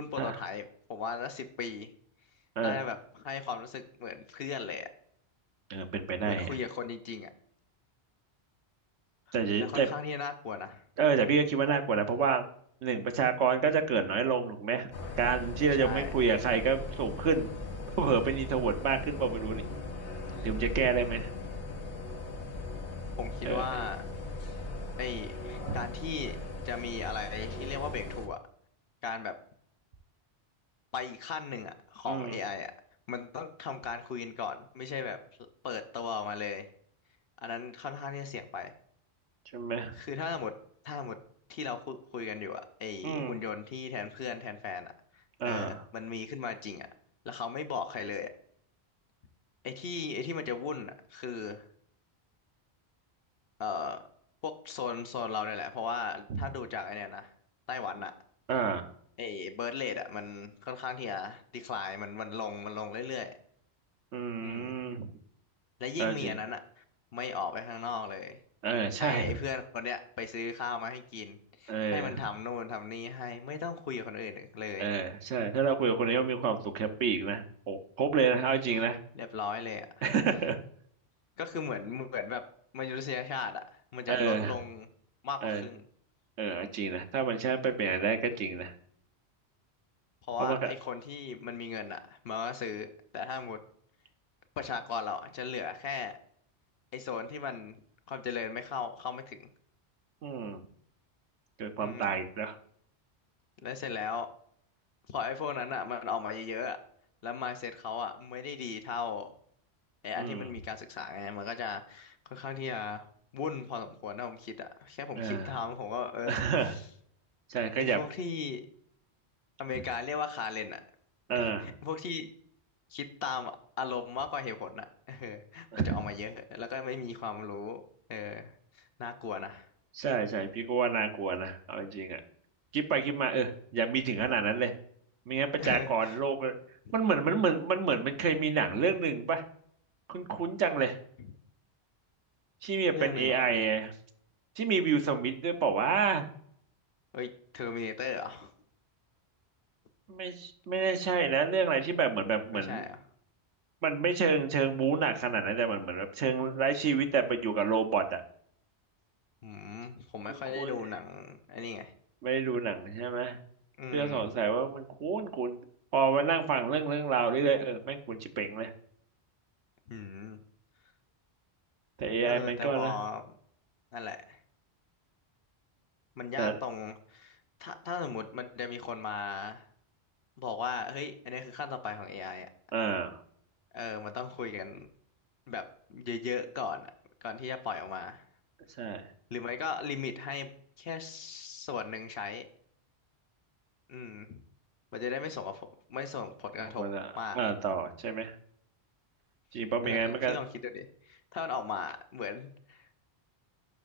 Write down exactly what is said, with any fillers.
โปรโตไทป์ผมว่าน่าสิบปีน่าจะแบบให้ความรู้สึกเหมือนเพื่อนเลยอ่ะเออเป็นไปได้เหมือนคุยกับคนจริงๆอ่ะแต่ค่อนข้างที่น่ากลัวนะเออแต่พี่ก็คิดว่าน่ากลัวนะเพราะว่าหนึ่งประชากรก็จะเกิดน้อยลงถูกไหมการที่เราจะไม่คุยกับใครก็สูงขึ้นเผลอเป็นอินโทรเวิร์ตมากขึ้นป่ะไม่รู้นี่หรือมันจะแก้ได้ไหมผมคิดว่าไอการที่จะมีอะไรที่เรียกว่าเบรกทูอ่ะการแบบไปอีกขั้นหนึ่งอ่ะของ เอ ไอ อ่ะมันต้องทำการคุยกันก่อนไม่ใช่แบบเปิดตัวออกมาเลยอันนั้นค่อนข้างที่จะเสี่ยงไปใช่ไหมคือถ้าสมมติถ้าสมมติที่เราคุยกันอยู่อ่ะไอหุ่นยนต์ที่แทนเพื่อนแทนแฟนอ่ะเออมันมีขึ้นมาจริงอ่ะแล้วเขาไม่บอกใครเลยไอ้ที่ไอ้ที่มันจะวุ่นอ่ะคือเอ่อพวกโซนโซนเราเนี่ยแหละเพราะว่าถ้าดูจากไอ้นี่นะไต้หวันอ่ะอ่าไอ้เบิร์ธเรทอ่ะมันค่อนข้างที่จะดีคลายมันมันลงมันลงเรื่อยๆอืมและยิ่งมีอันนั้นอ่ะไม่ออกไปข้างนอกเลยเออใช่เพื่อนคนเนี้ยไปซื้อข้าวมาให้กินให้มันทำโน่นทำนี่ให้ไม่ต้องคุยกับคนอื่นเลยเออใช่ถ้าเราคุยกับคนนี้ก็มีความสุขแฮปปี้นะโอ้ครบเลยนะเอาจริงนะเรียบร้อยเลยอ่ะก็คือเหมือนเหมือนแบบมนุษยชาติอ่ะมันจะลดลงมากขึ้นเออจริงนะถ้ามันใช้ไปเป็นอะไรได้ก็จริงนะเพราะว่าไอ้คนที่มันมีเงินอ่ะมันก็ซื้อแต่ถ้าหมดประชากรเราจะเหลือแค่ไอ้โซนที่มันความเจริญไม่เข้าเข้าไม่ถึงอืมเกิดความตายแล้วแล้วเสร็จแล้วพอไอ้พวกนั้นอ่ะมันออกมาเยอะๆแล้ว mindset เขาอ่ะไม่ได้ดีเท่าไอ้อันที่มันมีการศึกษาไงมันก็จะค่อนข้างที่จะวุ่นพอสมควรนะผมคิดอ่ะแค่ผมคิดทำผมก็เออใช่ก็อย่างพวกที่อเมริกาเรียกว่าคาเรนอ่ะเออพวกที่คิดตามอารมณ์มากกว่าเหตุผลอ่ะเออมันจะออกมาเยอะแล้วก็ไม่มีความรู้เออน่ากลัวนะใช่ใช่พี่ก็ว่าน่ากลัวนะเอาจริงๆอ่ะคิดไปคิดมาเอออย่ามีถึงขนาดนั้นเลยไม่งั้นประชากรโลกมันเหมือนมันเหมือนมันเหมือนมันเคยมีหนังเรื่องหนึ่งป่ะคุ้นๆจังเลยที่มีเป็น เอ ไอ ที่มีวิล สมิธด้วยเปล่าวะเฮ้ยเทอร์มิเนเตอร์เหรอไม่ไม่ได้ใช่นะเรื่องอะไรที่แบบเหมือนแบบเหมือนมันไม่เชิงเชิงบู๊หนักขนาดนั้นแต่มันเหมือนแบบเชิงไร้ชีวิตแต่ไปอยู่กับโรบอทอ่ะอืมผมไม่ค่อยได้ดูหนังไอ้นี่ไงไม่ได้ดูหนังใช่ไหมเพื่อสงสัยว่ามันคุ้นคุ้นพอมานั่งฟังเรื่องเรื่องราวเรื่อยๆเออไม่คุ้นชิบเป่งเลยอืมแต่ เอ ไอ มันก็นั่นแหละมันยากตรงถ้าถ้าสมมติมันจะมีคนมาบอกว่าเฮ้ยอันนี้คือขั้นต่อไปของ เอ ไอ อ่ะเออเออมันต้องคุยกันแบบเยอะๆก่อนก่อนที่จะปล่อยออกมาใช่หรือไม่ก็ลิมิตให้แค่ส่วนหนึ่งใช้อืมมันจะได้ไม่ส่งไม่ส่งผลกระทบมากต่อใช่ไหมจริงป่ะไม่งั้นมันก็ลองคิดดูดิถ้ามันออกมาเหมือน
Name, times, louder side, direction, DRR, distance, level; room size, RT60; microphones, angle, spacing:
voice 1, 0.0-1.9 2.6-4.9 6.3-7.3 9.6-10.8 15.8-16.1 20.4-20.5 21.7-21.8 23.2-24.0 25.0-26.4 26.6-28.4 29.0-29.3 30.9-32.7 33.1-35.2 35.6-36.7 37.4-38.7 39.9-40.5 40.8-41.2 41.5-46.9 47.2-48.3 49.6-51.6 53.6-54.0 54.4-57.3 57.7-58.1 59.2-63.3 64.4-64.7 65.8-66.8 67.1-68.4 69.0-74.9 78.7-78.8 79.1-80.0 81.4-82.4 82.7-83.6 83.9-84.9 85.2-85.8 90.3-93.6 94.6-96.2 96.9-97.8 98.1-99.5 101.8-102.1 103.6-104.3 105.1-106.8 107.2-109.3 110.0-113.1 113.3-116.7 117.8-118.6 119.6-120.8 121.3-122.3 122.9-127.8 128.1-129.7 135.6-136.2 141.2-141.3 142.9-143.6 147.1-148.5 152.5-153.0 159.4-161.9 163.8-164.4 169.9-170.4 172.2-173.4 173.9-174.4 176.2-179.6 180.4-182.5 183.7-184.9 185.5-185.6 185.9-186.9 187.2-188.2 189.3-190.5 190.8-192.5 193.9-194.4 194.9-196.8 197.2-197.4 199.8-202.9, left 6 dB, 65° left, 9 dB, 1.0 m, -37 dB
voice 2, 5.7-6.6 9.3-9.9 11.0-12.4 12.8-14.9 15.2-17.5 18.0-19.6 20.4-21.3 23.4-23.7 25.7-25.8 32.1-32.4 39.5-39.9 43.0-43.4 45.4-45.8 56.3-56.4 58.5-58.9 64.1-65.1 66.0-66.3 68.6-69.3 71.7-72.2 74.8-79.0 80.0-80.6 84.1-84.6 85.4-85.6 86.4-88.7 90.4-90.7 100.2-100.6 101.6-102.6 110.2-110.5 115.2-115.5 116.3-116.8 117.5-118.0 121.3-121.7 125.7-125.9 129.9-132.2 132.7-134.7 135.3-136.6 136.9-139.4 140.1-141.0 142.6-143.9 144.6-146.3 150.1-152.9 153.8-158.2 160.3-160.8 162.2-163.4 163.9-165.6 165.9-168.7 172.0-172.9 176.4-176.6 182.7-183.2 188.8-189.1 196.6-198.4 199.5-200.4, right 5 dB, 90° right, 8 dB, 1.2 m, -29 dB
sound 1, 14.9-28.3, left 2 dB, 90° left, 1.4 m, -39 dB
11.5 x 6.9 x 2.5 m, 0.62 s
omnidirectional pair, 1.1 m